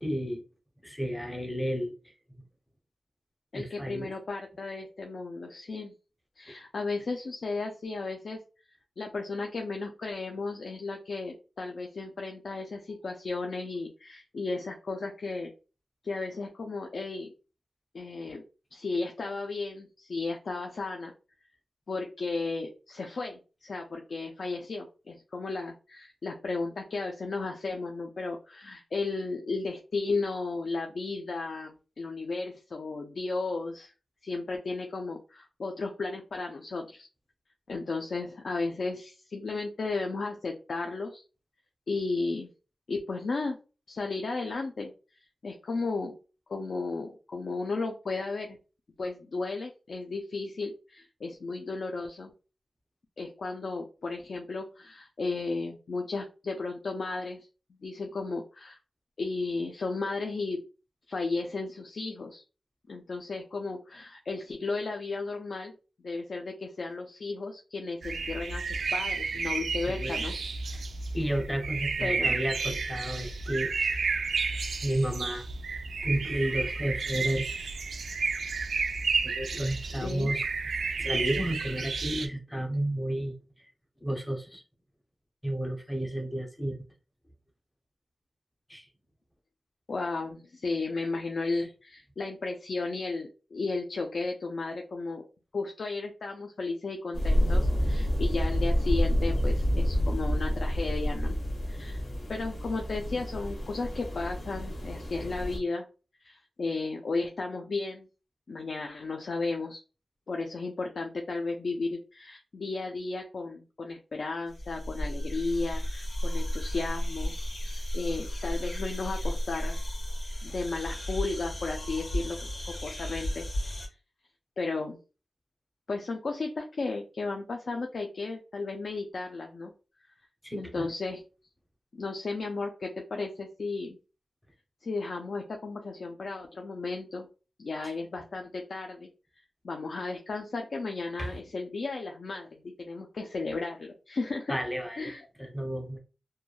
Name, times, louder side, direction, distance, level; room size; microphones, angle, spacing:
voice 1, 0.0-0.4 0.8-2.1 3.5-4.1 69.9-70.3 70.7-70.8 71.1-73.7 74.2-74.3 74.8-75.5 76.0-77.5 79.2-80.5 81.0-83.7 84.0-84.6 85.4-86.9 88.7-88.9 130.4-130.9 141.2-141.4 144.5-145.1 145.4-146.0, right 1 dB, 5° left, 0.6 m, -32 dB
voice 2, 3.5-5.9 6.4-8.4 9.0-15.5 16.0-17.3 17.9-18.4 18.7-21.1 21.9-33.9 34.2-37.1 37.7-41.2 41.9-42.5 42.9-43.6 43.9-44.9 45.4-46.2 46.5-48.6 49.0-52.3 53.2-57.5 57.8-58.8 59.2-60.6 61.1-62.4 62.9-65.7 66.0-70.3 70.6-70.8 72.0-72.4 79.8-80.3 89.9-95.2 95.5-101.4 101.7-102.0 102.3-105.8 106.2-108.1 108.5-109.8 110.3-117.3 117.8-119.8 120.4-123.5 124.6-125.0 125.9-129.7 130.5-131.2 131.9-134.0 134.8-137.3 137.6-139.1 139.6-144.6 145.0-145.2, left 3 dB, 65° left, 0.4 m, -34 dB
sound 1, 68.0-82.3, right 4 dB, 85° right, 0.3 m, -31 dB
sound 2, 97.1-105.6, equal, 85° left, 1.0 m, -28 dB
sound 3, 114.5-123.9, equal, 40° left, 1.1 m, -34 dB
3.0 x 2.2 x 2.3 m
wide cardioid pair, 105°, 0 cm